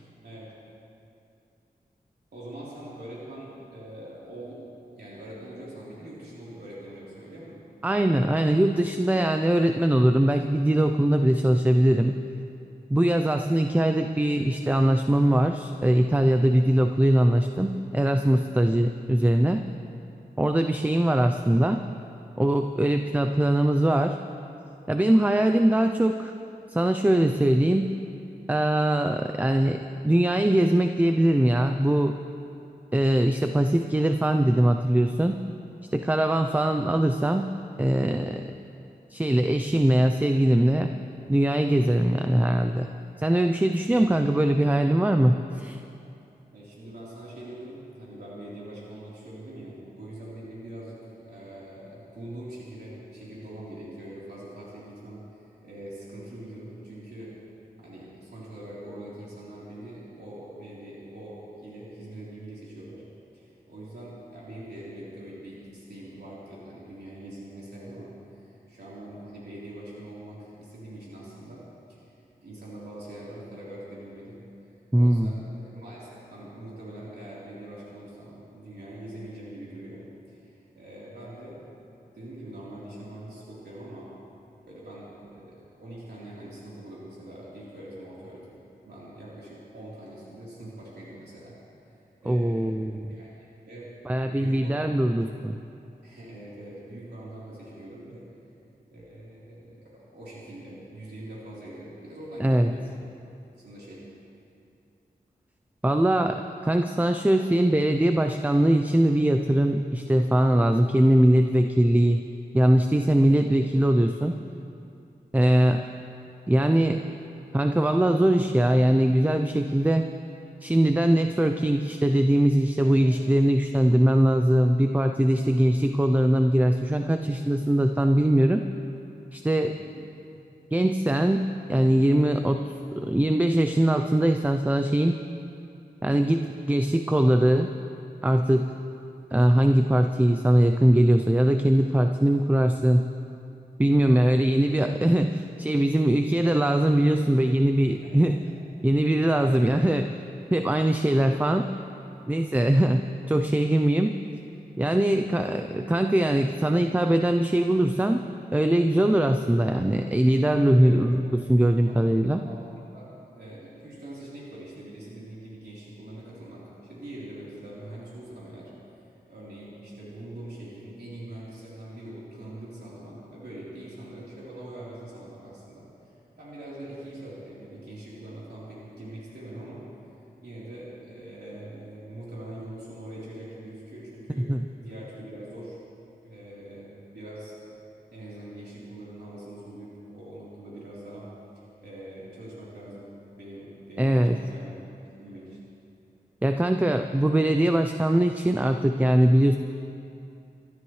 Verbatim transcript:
Evet. O zaman sen öğretmen e, ol yani öğretmen olacaksan peki yurt dışında ol- öğretmen olacaksın öyle mi? Aynen, aynen. Yurt dışında yani öğretmen olurum. Belki bir dil okulunda bile çalışabilirim. Bu yaz aslında iki aylık bir işte anlaşmam var. Ee, İtalya'da bir dil okuluyla anlaştım. Erasmus stajı üzerine. Orada bir şeyim var aslında. O öyle bir plan- planımız var. Ya benim hayalim daha çok, sana şöyle söyleyeyim. Ee, yani dünyayı gezmek diyebilirim ya. Bu e, işte pasif gelir falan dedim, hatırlıyorsun. İşte karavan falan alırsam e, şeyle, eşimle ya sevgilimle dünyayı gezerim yani herhalde. Sen öyle bir şey düşünüyor musun kanka? Böyle bir hayalin var mı? E, şimdi ben sana şey dedim hani ben belediye başkanı olmak istiyorum dedim ya. Bu yüzden benim birazcık e, bulunduğum şehire şehirde olmam gerekiyor. Öyle fazla tatile gitmem e, sıkıntılı bir durum. Çünkü hani sonuç olarak oradaki insanlar beni o belediye o ile hizmet etmemi diye seçiyorlar. O yüzden ya benim de elbette öyle bir isteğim vardı. Hani dünyayı gezeyim vesaire ama şu an ben hani belediye başkanı olmak istediğim için aslında insanlar bazı şeylerden feragat edebilmeli. O Hmm. yüzden maalesef ben muhtemelen eğer belediye başkanı olursam dünyayı gezemeyeceğim gibi duruyor. Ee, ben de dediğim gibi normalde işte mühendislik okuyorum ama böyle ben e, on iki tane hani sınıf okudım mesela ilk öğretim, orta öğretim. Ben yaklaşık on tanesinde sınıf başkanıydım mesela. Ee, Oo. yani ve Bayağı bir büyük lider oranlarla ruhlusun. evet, evet, büyük oranlarla seçiliyordum ve e, o şekilde yüzde yirmiden fazlaydı. Biraz oradan geldiğini Evet. düşünüyorum aslında şeyin. Valla kanka, sana şöyle söyleyeyim, belediye başkanlığı için de bir yatırım işte falan lazım. Kendine milletvekilliği, yanlış değilse milletvekili oluyorsun. Ee, yani kanka valla zor iş ya. Yani güzel bir şekilde şimdiden networking işte dediğimiz işte bu ilişkilerini güçlendirmen lazım. Bir partide işte gençlik kollarına mı girersin? Şu an kaç yaşındasın da tam bilmiyorum. İşte gençsen yani yirmi otuz yirmi beş yaşının altındaysan sana şeyim, yani git gençlik kolları, artık e, hangi parti sana yakın geliyorsa ya da kendi partini mi kurarsın? Bilmiyorum ya, öyle yeni bir şey bizim ülkeye de lazım, biliyorsun, böyle yeni bir yeni biri lazım yani. Hep aynı şeyler falan. Neyse çok şey girmeyeyim. Yani ka- kanka, yani sana hitap eden bir şey bulursan öyle güzel olur aslında yani. E, lider ruhlusun gördüğüm Tam, kadarıyla. tam olarak da e, iki üç tane seçenek var işte. Birisi dediğin gibi gençlik kollarına katılmak. İşte diğeri de mesela mühendis olsam eğer örneğin işte bulunduğum şehrin en iyi mühendislerinden biri olup tanınırlık sağlamak ve böylelikle insanların işte bana oy vermesini sağlamak aslında. Ben biraz da ikinci taraftayım. Hani gençlik kollarına falan pek girmek istemedim ama yine de e, muhtemelen yolun sonu oraya çıkacak gibi gözüküyor. Çünkü diğer türlü biraz zor. E, biraz en azından gençlik kollarının havasını soluyup o noktada biraz daha e, çalışmak lazım benim belediye başkanı Evet. hayalimi yapabilmek için. Ya kanka, bu belediye başkanlığı için artık yani biliyorsun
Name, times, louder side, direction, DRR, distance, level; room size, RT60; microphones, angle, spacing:
voice 1, 0.2-0.6 2.3-4.7 5.0-7.6 43.9-44.2 46.5-57.4 57.8-63.1 63.3-81.6 82.1-84.1 84.6-88.6 88.8-91.6 91.9-92.0 92.2-94.9 96.0-98.3 98.9-102.9 103.6-104.1 113.2-113.4 122.8-123.1 125.3-125.6 129.6-130.0 148.0-148.5 149.4-149.9 160.8-161.0 161.8-162.0 162.4-162.6 162.9-168.7 169.3-185.8 186.2-187.6 188.1-193.1 193.4-194.8 195.2-195.6, right 1 dB, 85° right, -8 dB, 3.7 m, -43 dB
voice 2, 7.8-12.2 12.9-19.6 20.4-21.8 22.4-24.2 24.9-26.3 26.7-27.9 28.5-32.2 32.9-35.4 35.9-37.5 37.8-38.4 39.1-40.9 41.3-42.9 43.2-45.8 74.9-75.3 92.3-93.1 94.1-95.6 102.4-102.7 105.8-112.2 112.5-114.4 115.3-115.9 116.5-117.1 117.5-120.2 120.6-128.6 129.3-129.8 130.7-131.4 131.7-132.6 133.0-135.2 136.0-137.7 138.2-138.7 139.3-143.1 143.8-148.4 148.8-150.0 150.5-151.7 152.3-153.0 153.3-154.1 154.8-158.2 158.5-162.4 184.5-184.6 194.0-194.4 196.4-199.6, right 1 dB, 10° right, 6 dB, 0.5 m, -21 dB
26.5 x 13.0 x 3.2 m, 2.7 s
wide cardioid pair, 105°, 16 cm